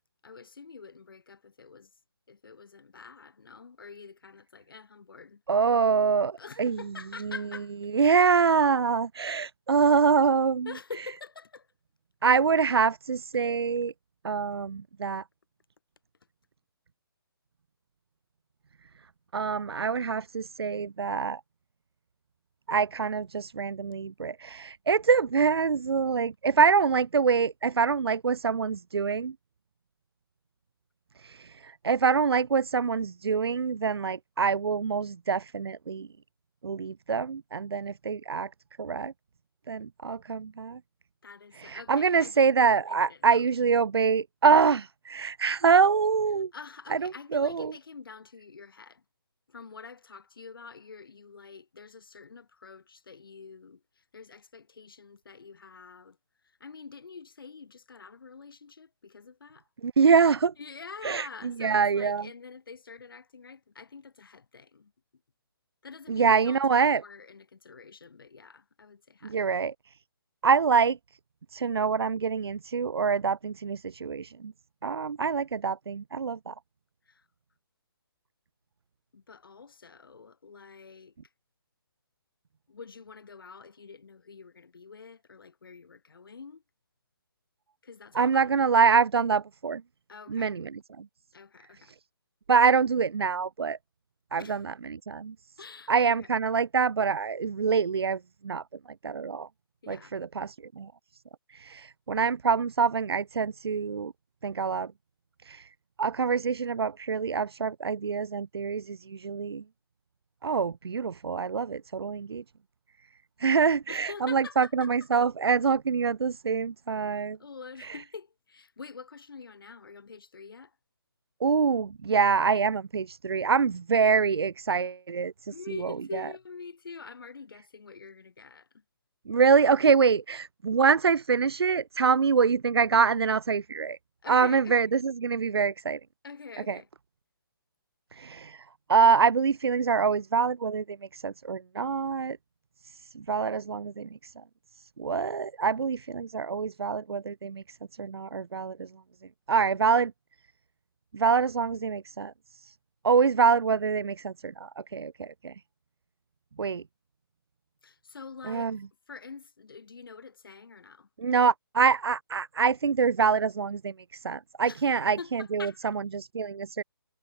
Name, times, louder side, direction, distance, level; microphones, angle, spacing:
voice 1, 0.2-1.9 2.3-5.4 6.4-8.1 10.6-11.7 41.2-42.5 42.9-43.2 46.5-49.0 49.5-56.2 56.4-59.6 60.6-64.9 65.8-66.6 66.9-69.4 77.1-77.2 79.1-81.1 82.7-86.6 87.8-88.5 90.1-90.5 91.3-91.9 94.4-94.6 95.6-96.3 99.8-100.2 113.9-114.9 117.4-120.7 125.5-128.7 134.2-134.9 136.2-136.9 157.8-158.8 159.1-161.1 164.6-164.8 165.2-165.9, left 5 dB, 65° left, 4.7 m, -46 dB
voice 2, 5.5-6.9 7.2-7.3 7.9-10.7 12.2-13.9 14.2-15.2 19.3-21.4 22.7-29.3 31.2-36.1 36.6-38.5 38.8-39.1 39.7-40.8 41.6-46.5 46.9-47.7 59.8-60.5 61.0-62.3 66.1-67.0 69.2-69.7 70.4-71.0 71.5-74.5 74.8-76.5 88.1-89.8 90.3-91.1 91.8-91.9 92.5-93.8 94.3-95.3 95.9-98.6 99.0-99.5 99.9-100.9 101.5-104.1 104.4-104.9 105.4-105.7 106.0-109.6 110.4-112.4 113.4-117.4 117.8-118.0 121.4-126.3 129.3-134.0 134.3-136.0 136.7-136.8 138.1-142.4 143.0-144.3 145.0-148.9 149.5-150.1 151.1-152.7 153.0-155.5 156.6-156.8 158.5-158.8 161.2-166.8, right 6 dB, 85° right, 0.6 m, -25 dB
hypercardioid pair, 175°, 13 cm